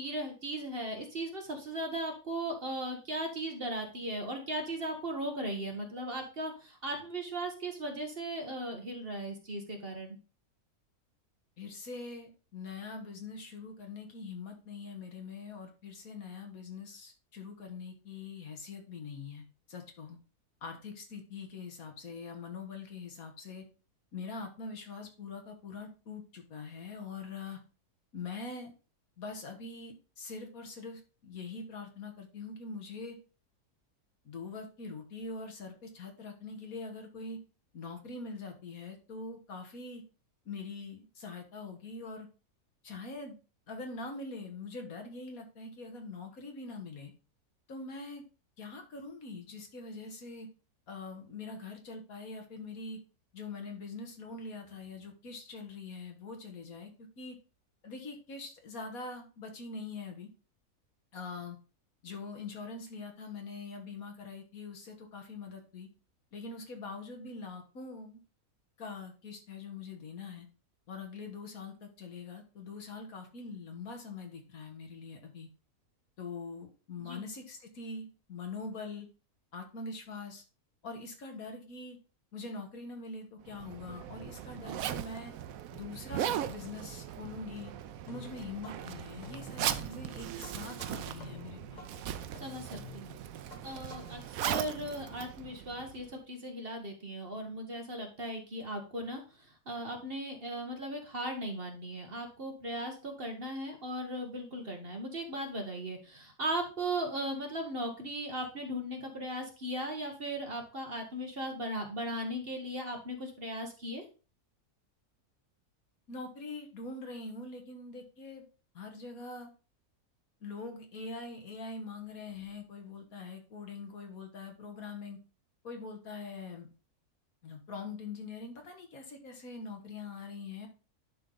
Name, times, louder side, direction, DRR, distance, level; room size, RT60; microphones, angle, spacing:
voice 1, 0.0-10.2 77.0-77.2 92.4-93.1 93.6-99.2 99.7-114.0, right 1 dB, 40° right, 3 dB, 1.5 m, -37 dB
voice 2, 11.6-20.2 20.6-23.7 24.1-27.6 28.1-28.7 29.2-33.2 34.2-37.4 37.7-40.0 40.4-42.3 42.8-43.3 43.7-47.1 47.7-48.2 48.6-50.5 50.9-53.0 53.3-57.4 57.8-60.3 61.1-61.6 62.0-65.9 66.3-68.2 68.8-70.5 70.9-75.5 76.2-79.1 79.5-80.4 80.8-82.0 82.3-85.3 85.7-87.7 88.1-91.9 116.1-118.4 118.7-119.5 120.4-125.2 125.6-126.7 127.4-130.7, left 4 dB, 65° left, 4 dB, 1.8 m, -43 dB
Zipper (clothing), 83.5-96.1, right 10 dB, 70° right, 1.0 m, -39 dB
sound 1, 87.5-94.3, left 7 dB, 30° left, 1.2 m, -51 dB
11.0 x 3.6 x 3.9 m, 0.34 s
omnidirectional pair, 1.6 m